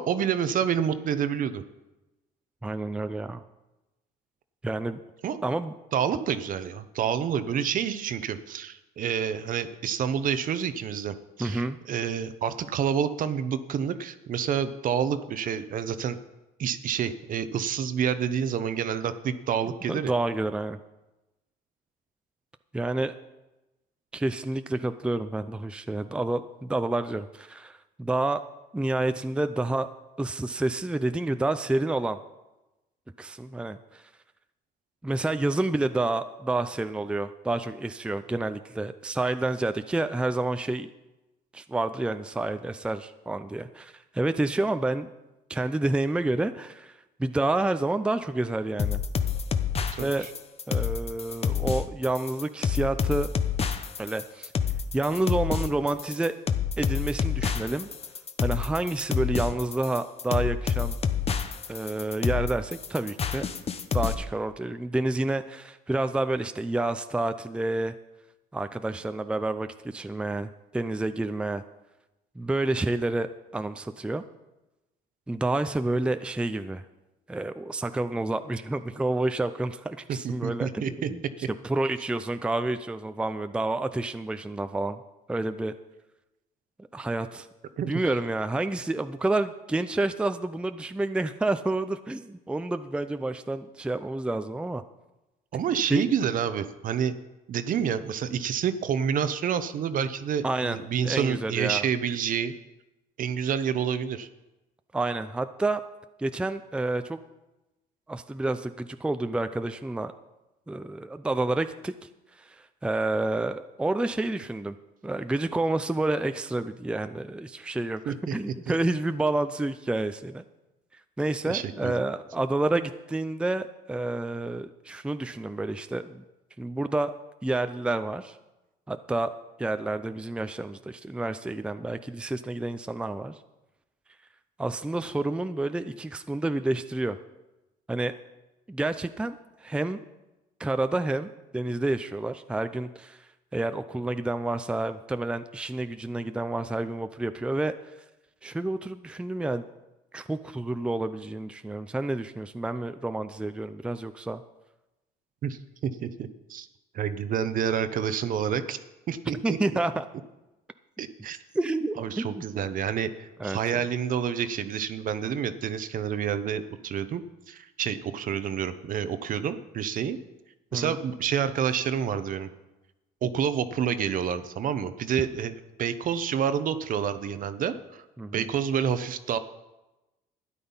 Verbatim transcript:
O bile mesela beni mutlu edebiliyordu. Aynen öyle ya. Yani ama, ama dağlık da güzel ya. Dağlık da böyle şey çünkü e, hani İstanbul'da yaşıyoruz ya ikimiz de. Hı hı. E, artık kalabalıktan bir bıkkınlık. Mesela dağlık bir şey. Yani zaten iş, şey e, ıssız bir yer dediğin zaman genelde aklık dağlık gelir ya. Dağ gelir aynen. Yani kesinlikle katılıyorum ben de o işe. Ada, adalarca. Daha nihayetinde daha ıssız, sessiz ve dediğin gibi daha serin olan bir kısım. Hani mesela yazın bile daha daha serin oluyor. Daha çok esiyor genellikle. Sahilden ziyade ki her zaman şey vardır yani sahil eser falan diye. Evet esiyor ama ben kendi deneyimime göre bir dağ her zaman daha çok eser yani. Ve e, o yalnızlık hissiyatı öyle yalnız olmanın romantize edilmesini düşünelim. Hani hangisi böyle yalnızlığa daha yakışan e, yer dersek tabii ki de dağ çıkar ortaya. Deniz yine biraz daha böyle işte yaz tatili, arkadaşlarına beraber vakit geçirme, denize girme, böyle şeyleri anımsatıyor. Dağ ise böyle şey gibi, e, sakalını uzatmışsın, kovboy şapkanı takmışsın böyle. İşte pro içiyorsun, kahve içiyorsun falan böyle dağ ateşin başında falan. Öyle bir hayat. Bilmiyorum ya. Hangisi bu kadar genç yaşta aslında bunları düşünmek ne kadar doğrudur. Onu da bence baştan şey yapmamız lazım ama. Ama şey güzel abi. Hani dedim ya mesela ikisinin kombinasyonu aslında belki de aynen, bir insanın yaşayabileceği ya. En güzel yer olabilir. Aynen. Hatta geçen e, çok aslında biraz da gıcık olduğum bir arkadaşımla e, adalara gittik. E, orada şeyi düşündüm. Yani gıcık olması böyle ekstra bir yani hiçbir şey yok. Hiçbir bağlantısı yok hikayesiyle. Neyse e, adalara gittiğinde e, şunu düşündüm böyle işte. Şimdi burada yerliler var. Hatta yerlerde bizim yaşlarımızda işte üniversiteye giden belki lisesine giden insanlar var. Aslında sorumun böyle iki kısmını da birleştiriyor. Hani gerçekten hem karada hem denizde yaşıyorlar. Her gün eğer okuluna giden varsa, muhtemelen işine gücüne giden varsa her gün vapur yapıyor ve şöyle oturup düşündüm yani çok huzurlu olabileceğini düşünüyorum. Sen ne düşünüyorsun? Ben mi romantize ediyorum biraz yoksa? Ya giden diğer arkadaşın olarak Ya. abi çok güzeldi. Yani Evet. hayalimde olabilecek şey. Bir de şimdi ben dedim ya deniz kenarı bir yerde oturuyordum. Şey oturuyordum diyorum. e, okuyordum liseyi. Hı. Mesela şey arkadaşlarım vardı benim. Okula vapurla geliyorlardı tamam mı? Bir de e, Beykoz civarında oturuyorlardı genelde. Hı hı. Beykoz böyle hafif da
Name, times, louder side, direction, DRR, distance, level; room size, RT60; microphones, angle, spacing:
voice 1, 0.0-1.6 5.2-5.4 5.9-16.2 16.6-20.1 49.9-50.3 80.1-81.1 87.8-87.9 95.5-97.1 97.5-102.5 103.2-104.3 118.1-118.3 121.5-122.0 155.4-156.7 156.9-158.8 159.1-159.4 161.0-161.4 162.0-170.2 170.7-172.5 173.2-178.0 178.3-179.4, right 8 dB, 55° right, 12 dB, 0.9 m, -28 dB
voice 2, 2.6-3.4 4.6-5.0 5.4-5.7 11.4-11.8 19.6-20.8 22.7-23.1 24.1-28.4 28.7-29.9 30.2-32.2 33.2-34.0 35.0-40.9 41.5-45.1 45.5-49.0 50.0-50.3 50.7-53.3 54.0-54.5 54.9-56.3 56.8-57.9 58.4-61.0 61.7-63.5 63.9-67.9 68.5-71.6 72.4-74.2 75.3-76.8 77.3-81.2 81.6-85.0 85.3-85.7 86.9-87.5 87.9-94.8 95.9-96.1 100.4-100.8 101.0-101.9 104.9-105.8 106.2-107.2 108.1-110.1 110.7-111.9 112.4-114.7 115.0-120.4 121.2-126.2 126.6-127.1 127.4-128.4 128.9-129.3 129.6-133.4 134.6-137.2 137.9-138.1 138.7-140.0 140.6-143.2 143.5-147.7 148.4-149.6 150.1-154.4 159.4-160.1 161.5-162.4 163.4-163.8 170.7-170.9 178.2-178.5, right 2 dB, 5° right, 10 dB, 0.5 m, -29 dB
sound 1, 48.8-64.2, left 7 dB, 35° left, 0.9 m, -28 dB
12.5 x 10.0 x 5.6 m, 1.0 s
cardioid pair, 110°, 17 cm